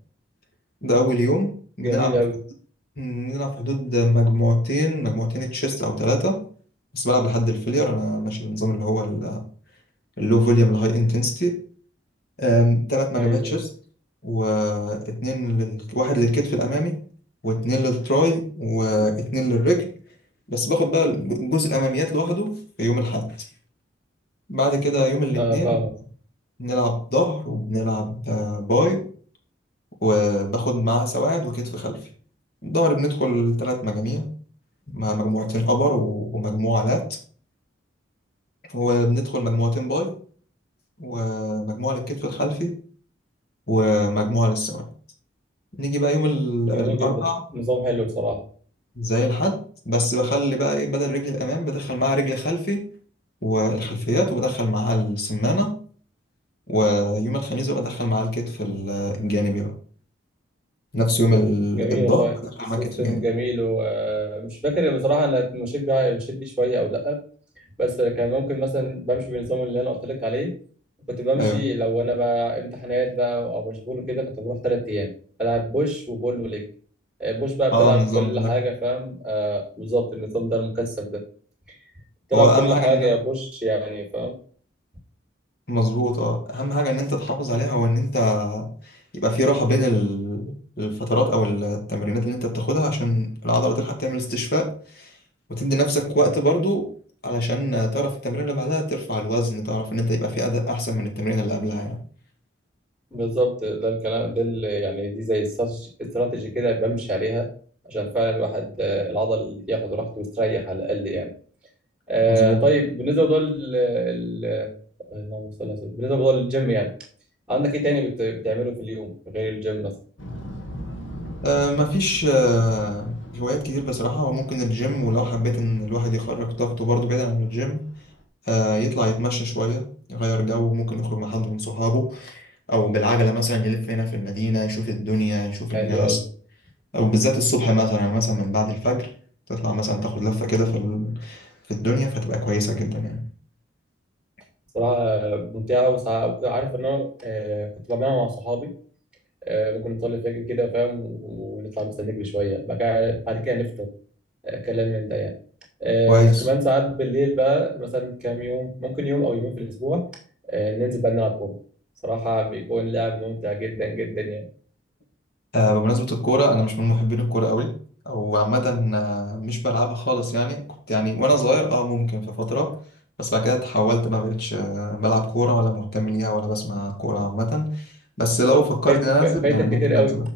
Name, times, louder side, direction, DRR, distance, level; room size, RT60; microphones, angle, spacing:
voice 1, 0.8-2.2 3.0-6.4 6.9-9.4 10.2-11.6 12.4-13.7 14.2-17.0 17.4-19.9 20.5-23.3 24.5-25.8 26.6-29.0 30.0-32.0 32.6-34.3 34.9-37.0 38.7-40.1 41.0-42.8 43.7-44.8 45.8-47.4 49.0-52.9 53.4-55.7 56.7-59.7 60.9-62.2 62.6-63.2 71.4-71.6 77.7-78.5 82.3-83.1 85.7-90.5 90.8-94.7 94.9-95.1 95.5-96.9 97.2-102.0 112.3-112.6 121.4-127.8 128.5-136.2 136.9-139.1 139.5-143.2 156.1-156.5 165.5-167.7 168.1-172.8 173.2-177.8 178.2-180.2, equal, 50° left, 2 dB, 2.2 m, -22 dB
voice 2, 1.8-2.4 13.1-13.6 25.3-25.9 46.7-47.2 47.5-48.4 61.8-62.3 62.8-67.2 67.8-70.5 71.1-75.1 75.4-76.7 77.2-81.2 81.7-81.8 82.3-84.4 103.1-107.5 107.8-111.3 112.1-114.7 115.1-116.9 117.5-119.9 135.7-136.2 144.7-148.7 149.4-153.9 154.4-155.3 155.8-160.1 160.5-161.5 162.0-164.4 178.5-180.3, right 1 dB, 5° right, -1 dB, 2.6 m, -24 dB
sound 1, 120.2-128.2, equal, 75° left, 1.8 m, -40 dB
7.5 x 5.9 x 5.4 m, 0.43 s
head